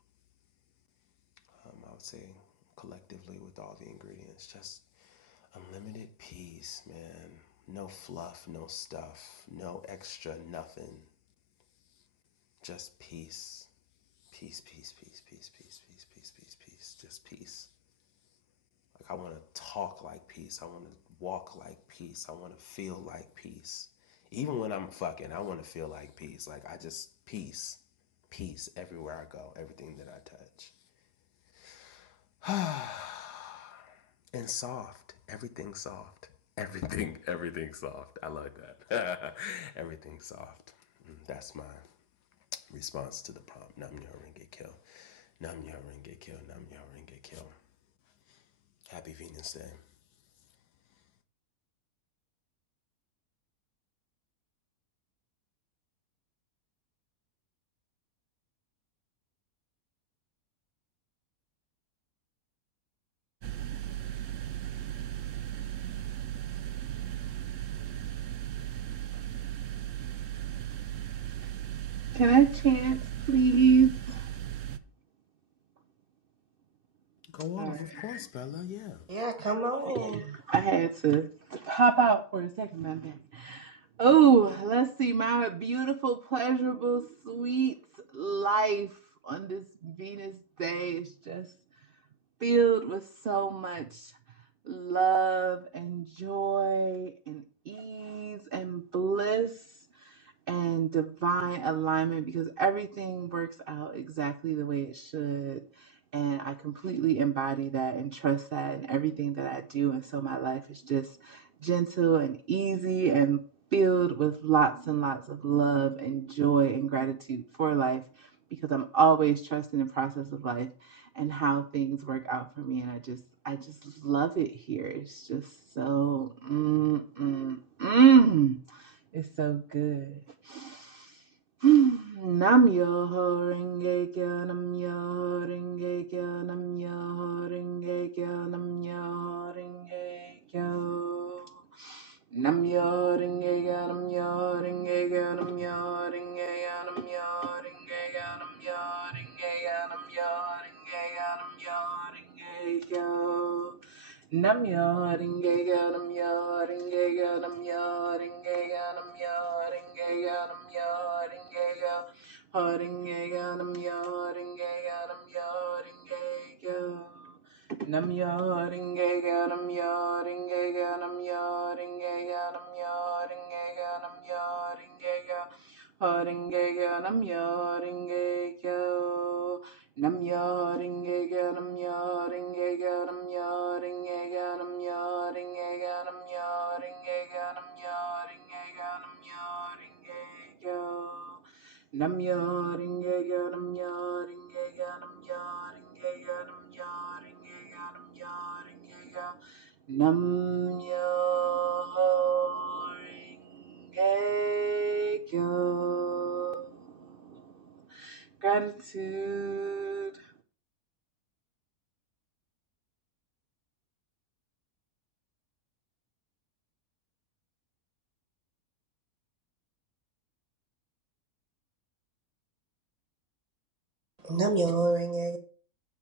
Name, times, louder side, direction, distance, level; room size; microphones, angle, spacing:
voice 1, 1.5-2.4 2.8-11.1 12.6-13.7 14.3-15.8 16.2-17.7 19.0-27.8 28.3-30.7 31.5-32.2 32.4-34.0 34.3-36.1 36.6-40.8 41.0-41.9 42.5-47.6 48.3-48.4 48.8-49.8 77.3-79.1, left 9 dB, 90° left, 1.4 m, -41 dB
sound 1, 63.4-74.8, right 12 dB, 60° right, 1.0 m, -36 dB
voice 2, 72.1-74.3 77.6-77.9 79.4-79.5 79.9-87.8 88.1-89.0 89.2-91.5 92.4-94.1 94.7-99.6 100.0-113.4 113.7-118.3 118.6-123.2 123.4-131.2 131.6-207.6 207.9-210.3, right 7 dB, 90° right, 0.5 m, -29 dB
voice 3, 79.1-80.2 224.2-225.4, right 3 dB, 25° right, 1.6 m, -28 dB
8.7 x 4.7 x 7.3 m
omnidirectional pair, 1.7 m